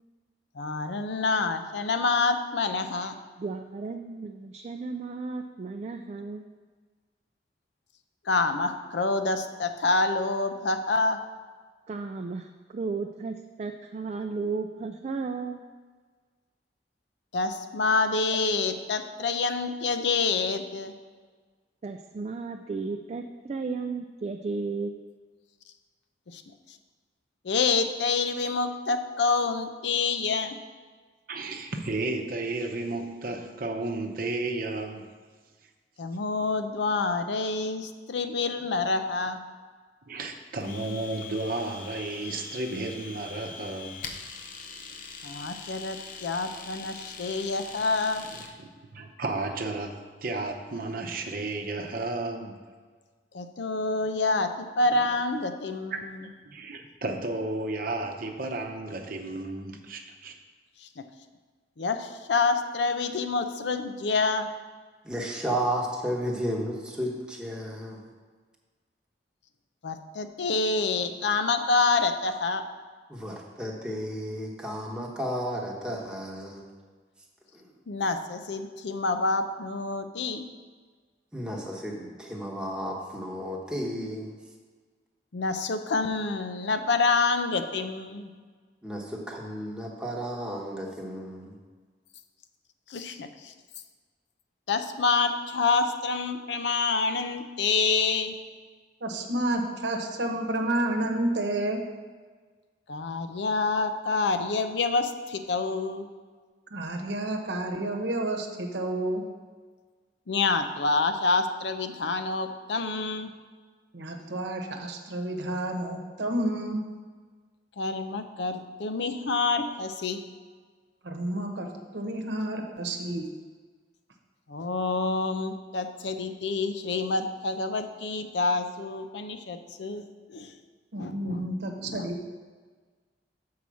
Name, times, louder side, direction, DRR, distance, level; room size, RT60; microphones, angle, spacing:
voice 1, 0.6-3.2 8.3-11.2 17.3-20.9 26.3-26.4 27.4-30.6 36.0-39.4 45.2-48.2 53.3-56.2 61.0-61.1 61.8-64.5 69.8-72.6 77.9-80.4 85.3-88.3 92.9-93.5 94.7-98.3 102.9-106.1 110.3-113.3 117.8-120.2 124.5-130.0 130.3-130.5 131.0-131.5 131.8-132.1, left 3 dB, 85° left, 8 dB, 0.6 m, -27 dB
voice 2, 3.4-6.5 11.9-12.5 12.7-15.6 21.8-23.2 23.5-25.0, right 4 dB, 40° right, 5 dB, 0.3 m, -34 dB
voice 3, 31.3-35.1 40.1-44.1 48.3-52.6 55.9-56.0 56.4-60.3, right 2 dB, 55° right, 3 dB, 0.8 m, -33 dB
Domestic sounds home sounds, 40.6-48.6, left 5 dB, 50° left, 0.7 m, -42 dB
voice 4, 65.0-68.0 73.1-76.6 77.5-77.6 81.3-84.4 88.8-91.5, equal, 5° right, -2 dB, 1.1 m, -33 dB
voice 5, 99.0-101.8 106.7-109.2 113.9-116.8 121.0-123.3 130.9-132.2, right 1 dB, 80° right, 3 dB, 0.9 m, -30 dB
6.9 x 4.7 x 6.2 m, 1.5 s
head